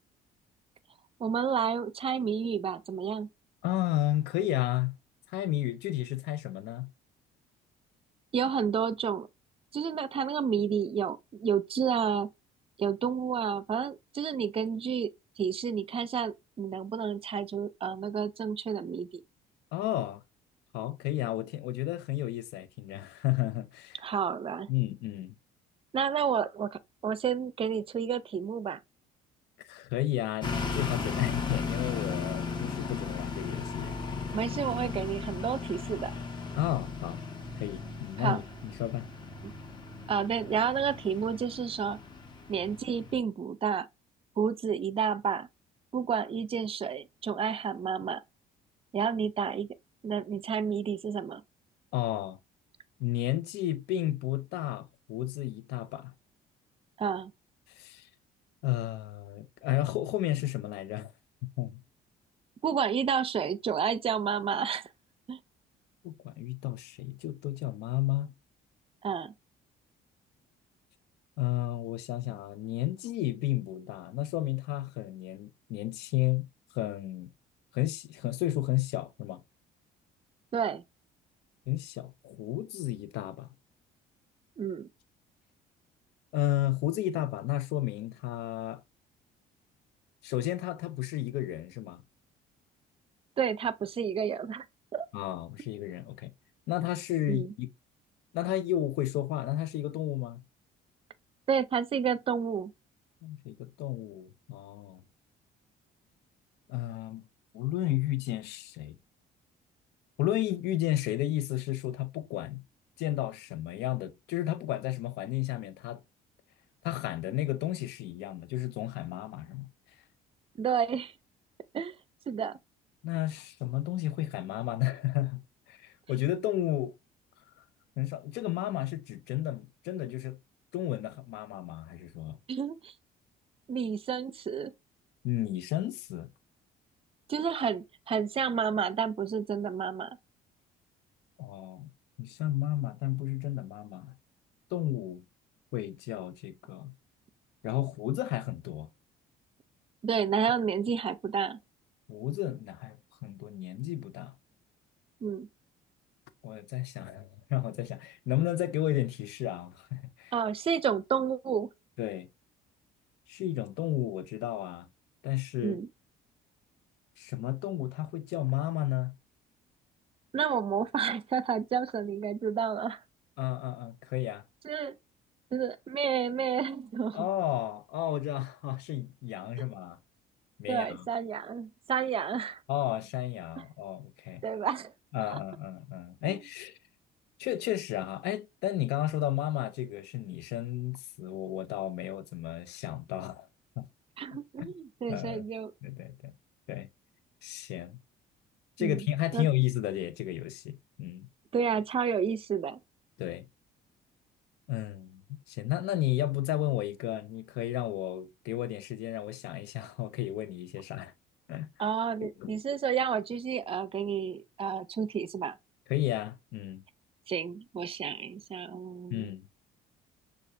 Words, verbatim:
我们来猜谜语吧，怎么样？嗯，可以啊。猜谜语，具体是猜什么呢？有很多种，就是那它那个谜底有有字啊，有动物啊，反正就是你根据提示，你看一下你能不能猜出呃那个正确的谜底。哦，好，可以啊。我听，我觉得很有意思哎，听着。好了，嗯嗯，那那我我我先给你出一个题目吧。可以啊，你最好简单一点，因为我平时不怎么玩这个游戏。没事，我会给你很多提示的。哦，好，可以。嗯那好，你你说吧。啊，对，然后那个题目就是说，年纪并不大，胡子一大把，不管遇见谁，总爱喊妈妈。然后你打一个，那你猜谜底是什么？哦，年纪并不大，胡子一大把。啊，呃，哎呀，后后面是什么来着？不管遇到谁，总爱叫妈妈。不管遇到谁就都叫妈妈。嗯，嗯，我想想啊，年纪并不大，那说明他很年年轻，很很小，很岁数很小，是吗？对，很小，胡子一大把。嗯，嗯，胡子一大把，那说明他首先他他不是一个人，是吗？对，他不是一个人。啊，不是一个人，OK。那他是嗯，一，那他又会说话，那他是一个动物吗？对，它是一个动物。是一个动物哦。嗯，无论遇见谁。无论遇遇见谁的意思是说，他不管见到什么样的，就是他不管在什么环境下面，他他喊的那个东西是一样的，就是总喊妈妈，是吗？对，是的。那什么东西会喊妈妈呢？我觉得动物很少。这个妈妈是指真的真的就是中文的妈妈吗？还是说拟声词拟声词？就是很很像妈妈，但不是真的妈妈。哦，你像妈妈，但不是真的妈妈。动物会叫这个，然后胡子还很多。对，然后年纪还不大。胡子那还很多，年纪不大。嗯，我在想，让我在想，能不能再给我一点提示啊？哦，是一种动物。对，是一种动物，我知道啊，但是嗯，什么动物它会叫妈妈呢？那我模仿一下它叫声，你应该知道了。嗯嗯嗯，可以啊。就是就是咩咩那种。哦哦，我知道，哦，是羊是吗？绵对，羊。山羊，山羊，哦，山羊。哦，OK。对吧？嗯嗯嗯嗯，哎，确确实啊，哎，但你刚刚说到妈妈这个是拟声词，我我倒没有怎么想到。对，所以嗯，就对对对对，行，这个嗯，挺还挺有那意思的这这个游戏。嗯，对啊，超有意思的。对。嗯，行，那那你要不再问我一个？你可以让我给我点时间让我想一想，我可以问你一些啥？哦，你你是说让我继续呃给你呃出题是吧？可以啊。嗯行，我想一下，嗯，嗯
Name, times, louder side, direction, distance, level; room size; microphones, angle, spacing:
voice 1, 1.2-3.3 8.3-9.3 9.7-12.3 12.8-15.1 15.4-19.2 24.0-24.7 25.9-28.8 34.3-36.2 38.2-38.4 39.4-39.5 40.1-42.0 42.5-43.9 44.4-45.5 45.9-48.2 48.9-49.7 50.0-51.4 57.0-57.3 62.6-64.8 65.3-65.4 69.0-69.3 80.5-80.8 84.6-84.9 93.4-94.7 94.9-95.1 97.3-97.5 101.5-102.7 120.6-121.1 121.7-121.9 122.3-122.6 132.5-132.9 133.7-134.7 137.3-140.1 150.0-151.6 155.2-155.5 160.3-161.7 165.6-165.9 170.3-173.0 174.6-175.0 175.5-177.3 180.7-182.6 184.4-184.9 185.3-185.4 186.3-186.4 194.2-195.7 198.8-199.1 199.3-199.5 201.5-202.8 211.8-215.6 217.3-219.3, right 7 dB, 35° right, 0.5 m, -30 dB
voice 2, 3.6-4.9 5.3-6.9 19.7-20.2 20.7-24.0 24.7-25.4 29.6-34.0 36.5-37.2 37.5-39.1 51.9-52.4 53.0-56.1 57.7-58.1 58.6-61.1 61.4-61.8 66.0-68.3 71.4-77.3 77.7-79.4 81.7-83.5 86.3-88.8 90.2-92.0 95.1-96.3 96.7-97.7 98.3-100.4 103.2-105.0 106.7-107.3 107.5-109.0 110.2-112.6 113.0-116.0 116.8-119.7 123.0-126.9 128.0-130.4 130.7-132.4 135.2-136.3 141.4-141.9 142.2-144.1 144.7-145.2 145.7-146.9 147.6-148.9 152.1-154.3 156.4-160.3 162.0-162.3 163.3-164.9 165.2-165.8 167.2-169.1 173.4-174.4 177.1-180.0 180.6-181.0 182.7-184.4 185.1-186.8 187.4-193.5 193.8-193.9 194.6-194.7 195.1-195.4 195.8-196.3 196.7-196.9 197.4-198.0 198.8-201.3 203.2-203.5 204.7-205.2 205.5-211.1 211.5-211.7 212.2-212.5 215.9-216.8 219.1-219.5, left 14 dB, 85° left, 0.6 m, -32 dB
sound 1, 30.4-43.2, left 4 dB, 25° left, 1.2 m, -36 dB
6.4 x 2.4 x 2.6 m
cardioid pair, 110°, 17 cm